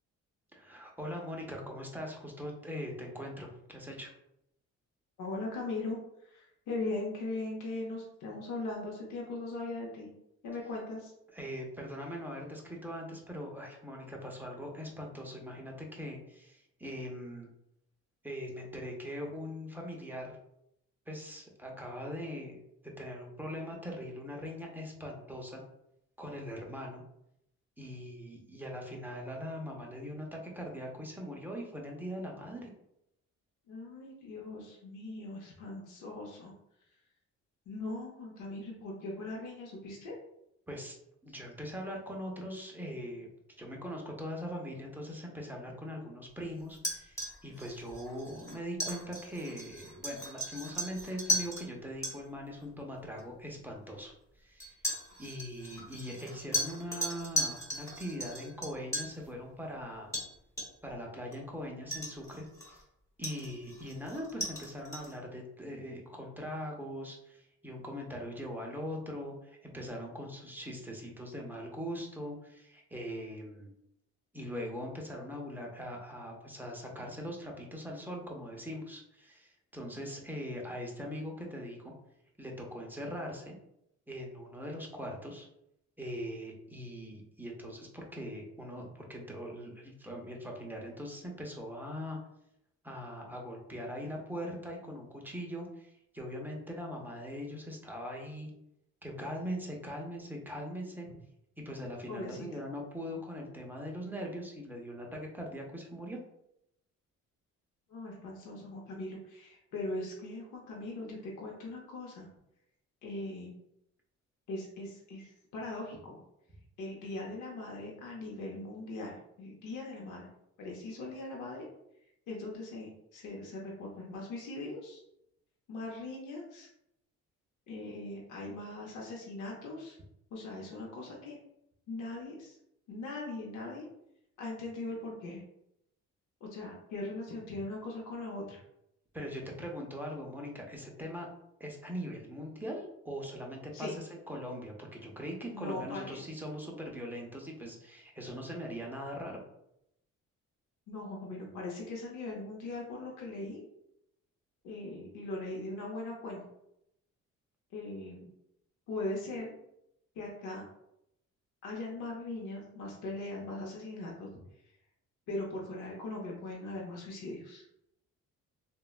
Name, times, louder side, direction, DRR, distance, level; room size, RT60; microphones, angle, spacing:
voice 1, 0.5-4.1 11.3-17.5 18.2-20.4 21.1-22.6 23.0-25.6 26.2-27.0 27.8-32.7 40.7-41.0 41.2-43.3 43.6-54.8 55.2-60.1 60.8-62.8 63.2-73.7 74.3-81.9 82.4-83.5 84.1-85.5 86.0-92.2 92.8-98.5 99.0-101.1 101.6-106.2 139.1-141.3 141.6-149.4, equal, 5° right, 0 dB, 0.5 m, -41 dB
voice 2, 5.2-10.1 10.4-11.1 33.7-36.5 37.7-40.2 101.1-101.2 102.1-102.6 107.9-112.3 113.0-113.6 114.5-116.2 116.8-120.3 120.6-121.7 122.3-125.0 125.7-126.7 127.7-130.0 130.3-131.4 131.9-132.6 132.9-133.8 134.4-135.4 136.4-138.6 143.7-143.9 145.5-146.3 150.9-153.6 154.6-156.4 157.7-158.3 158.9-159.5 160.2-160.6 161.6-164.3 165.3-167.6, left 2 dB, 85° left, -2 dB, 0.6 m, -40 dB
sound 1, 46.7-51.7 52.0-52.1 53.2-53.3 54.6-59.2 60.1-60.3 60.6-60.9 61.3-61.4 61.9-62.8 63.2-65.2, left 1 dB, 10° left, 0.9 m, -37 dB
3.0 x 2.1 x 2.3 m, 0.80 s
cardioid pair, 90°, 30 cm